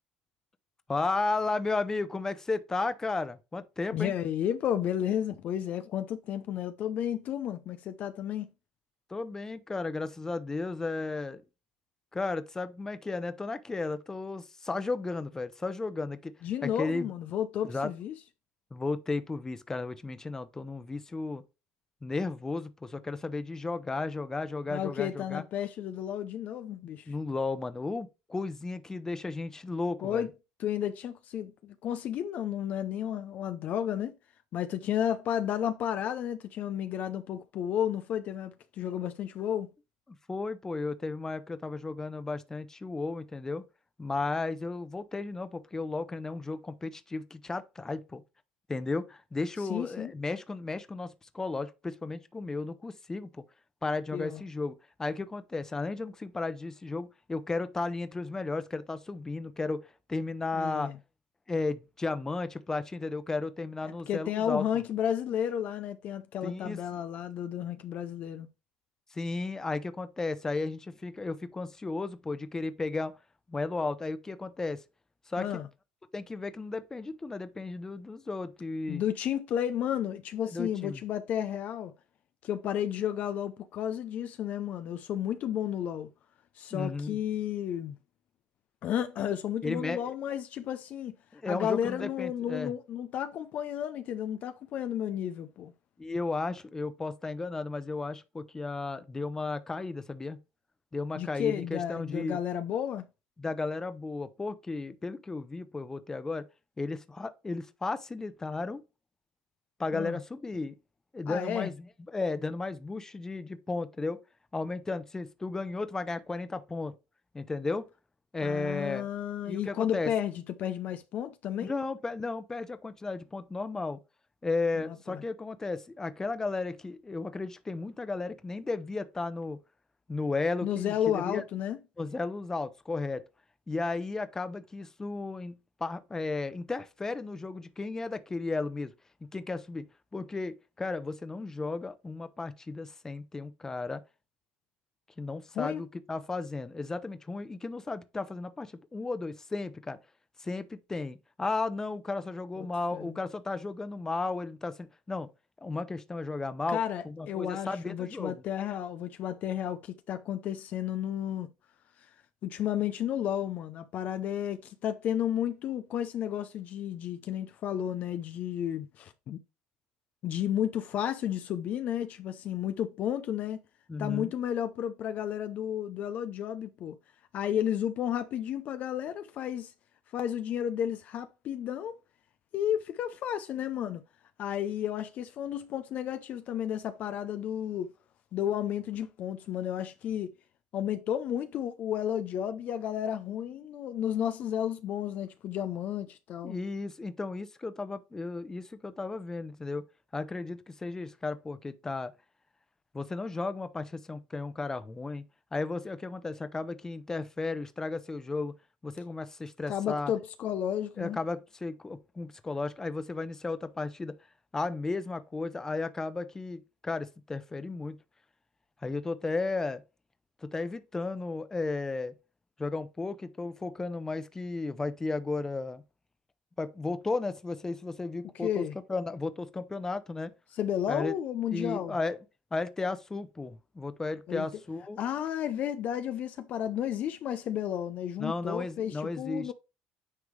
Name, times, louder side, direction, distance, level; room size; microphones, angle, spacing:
voice 1, 0.9-4.1 9.1-11.4 12.1-16.3 16.6-17.1 17.6-17.9 18.7-21.4 22.0-25.4 27.1-30.3 40.3-43.6 44.0-48.2 48.7-53.4 53.8-60.9 61.5-64.6 66.4-66.8 69.1-73.1 73.5-74.8 75.3-75.5 76.1-79.0 80.5-81.0 86.7-87.2 89.6-90.1 91.3-92.7 96.0-100.4 100.9-102.4 103.4-106.4 106.8-108.8 109.8-110.7 111.1-114.2 114.5-116.9 117.3-117.9 118.3-119.1 119.4-120.1 121.6-124.0 124.4-129.6 130.1-131.4 132.0-133.2 133.7-138.9 139.3-139.8 140.1-144.0 145.2-150.0 150.4-155.3 155.6-156.8 157.0-158.4 173.9-174.3 196.4-199.8 200.1-202.1 202.9-205.2 205.5-208.5 208.8-210.1 211.0-214.1 214.5-218.0 218.8-219.8 220.4-222.1 222.6-225.8 226.6-230.3 230.9-231.1 231.5-232.2 232.5-235.0 238.2-239.5, left 3 dB, 15° left, 0.8 m, -34 dB
voice 2, 3.9-8.5 16.4-18.2 24.7-27.1 30.0-30.3 30.6-34.1 34.5-39.7 49.6-50.1 54.1-54.4 60.5-61.0 64.1-68.5 75.4-75.7 78.9-81.9 82.4-86.1 86.6-88.0 88.8-91.2 91.5-95.7 101.2-103.0 109.9-110.2 111.3-111.7 118.4-121.7 124.8-125.2 130.6-131.8 145.6-145.8 152.6-153.2 156.7-161.5 162.0-162.1 162.4-169.4 170.2-173.6 174.0-177.0 177.3-179.7 180.1-182.0 182.5-184.0 184.4-187.9 188.3-190.3 190.7-196.6 209.7-211.2 228.4-228.8 230.5-232.0 234.3-234.5 235.0-239.5, left 10 dB, 55° left, 0.5 m, -32 dB
9.7 x 3.5 x 3.2 m
supercardioid pair, 100°, 3 cm